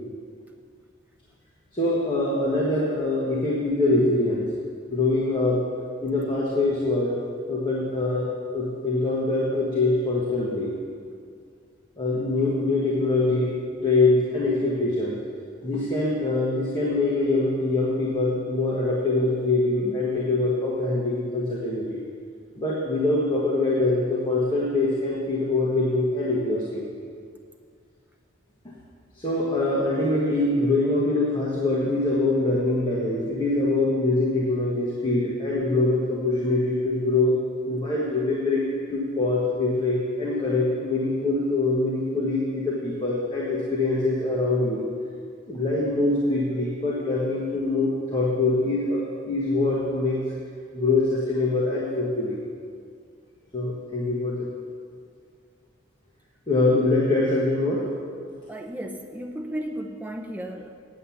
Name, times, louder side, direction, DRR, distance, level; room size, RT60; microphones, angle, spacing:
voice 1, 1.7-4.5 4.9-5.6 6.0-7.1 7.5-10.7 12.0-15.1 15.6-22.0 22.6-26.9 29.1-37.4 37.6-44.8 45.5-50.2 50.7-52.4 53.5-54.4 56.5-57.9, left 2 dB, 25° left, -6 dB, 1.4 m, -24 dB
voice 2, 58.5-60.8, right 1 dB, 10° right, 3 dB, 0.6 m, -34 dB
9.5 x 7.7 x 7.1 m, 2.2 s
head